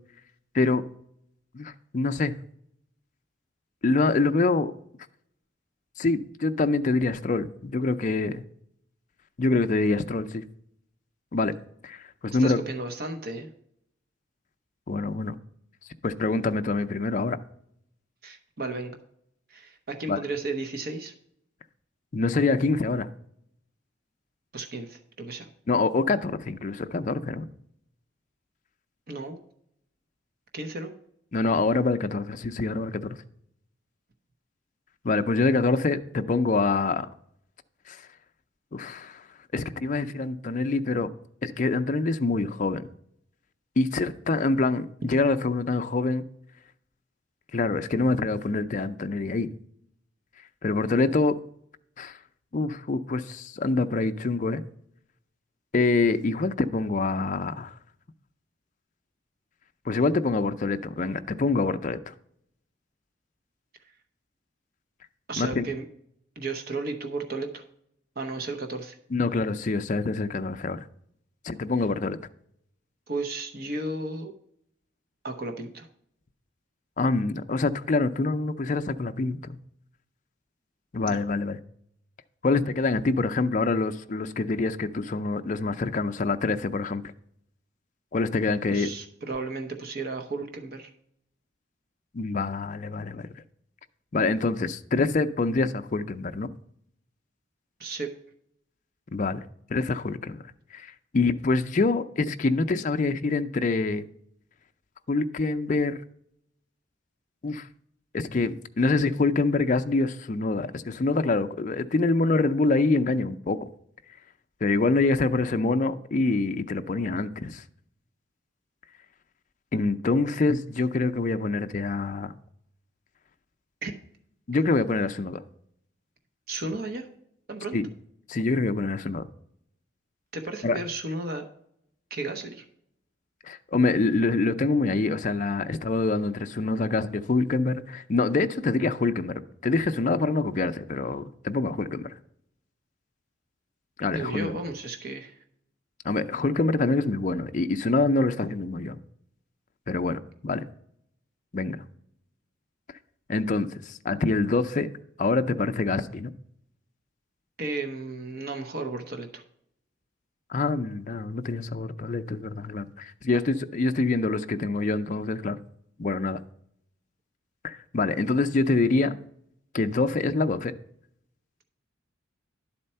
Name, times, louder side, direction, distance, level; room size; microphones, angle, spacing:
voice 1, 1.5-2.3 3.8-4.7 6.0-8.4 9.4-10.4 11.3-11.5 11.8-12.6 14.9-15.4 16.0-17.4 20.1-20.2 22.1-23.1 25.7-27.5 31.3-33.2 35.0-37.1 37.9-38.0 38.7-39.2 39.5-41.1 41.4-42.8 43.8-46.2 47.5-49.5 50.6-51.4 52.0-52.2 52.5-54.6 55.7-57.7 59.9-62.1 65.4-65.6 69.1-70.8 71.4-72.2 77.0-79.6 80.9-81.6 82.4-87.0 88.1-88.9 92.1-93.3 94.1-96.5 99.1-99.4 99.7-100.4 100.7-104.0 105.1-106.0 107.4-107.7 108.1-113.6 114.6-117.6 119.7-122.3 124.5-125.4 127.7-127.9 128.3-129.2 130.6-130.8 133.4-142.1 144.0-144.6 146.0-149.0 149.9-150.6 151.5-151.8 153.3-154.9 155.2-156.3 160.5-165.6 166.0-166.4 167.6-169.2 169.7-170.7, left 3 dB, 40° left, 0.4 m, -25 dB
voice 2, 12.2-13.5 18.2-19.0 19.5-21.1 24.5-25.5 29.1-29.4 30.5-30.9 65.3-65.8 66.4-67.6 68.2-69.0 73.1-74.3 75.2-75.9 81.0-81.2 88.7-90.9 97.8-98.1 123.8-123.9 126.5-127.1 127.5-127.8 130.3-131.5 132.1-132.6 144.1-145.3 157.6-159.4 163.3-163.4, right 2 dB, 50° right, 0.8 m, -34 dB
11.0 x 4.3 x 5.5 m
head